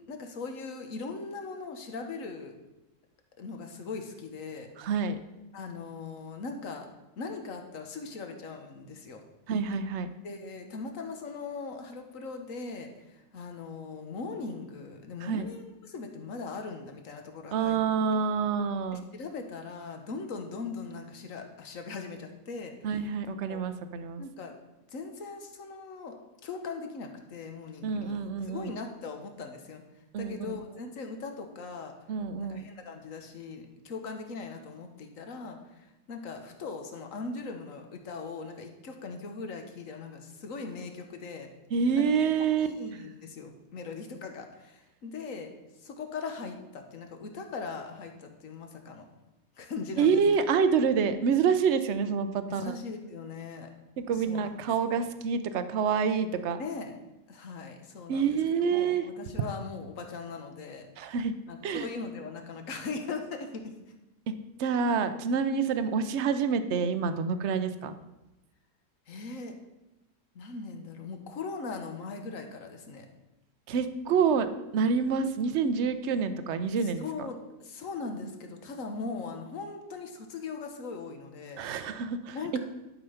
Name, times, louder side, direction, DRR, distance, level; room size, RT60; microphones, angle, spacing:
voice 1, 0.1-2.6 3.4-4.7 5.5-6.9 7.2-9.2 10.2-17.8 18.9-23.7 24.2-24.6 24.9-26.1 26.4-28.2 28.4-29.8 30.2-31.9 32.4-41.5 41.9-42.1 42.4-45.5 45.8-49.1 49.6-50.2 52.5-53.7 54.1-54.5 54.9-55.1 56.6-57.0 57.3-58.4 58.7-60.9 61.4-63.7 69.1-69.5 70.3-73.1 76.8-81.6 82.3-82.6, left 4 dB, 60° left, 5 dB, 1.4 m, -40 dB
voice 2, 4.8-5.2 9.5-10.1 15.2-15.5 17.5-19.1 22.8-24.2 27.8-28.7 30.1-30.5 32.1-32.6 41.7-42.7 50.0-52.7 54.1-56.6 58.1-59.1 61.0-61.3 61.6-61.9 64.6-67.9 73.7-77.3 81.6-82.4, right 6 dB, 60° right, 11 dB, 0.8 m, -27 dB
11.0 x 5.1 x 5.6 m, 0.99 s
omnidirectional pair, 1.6 m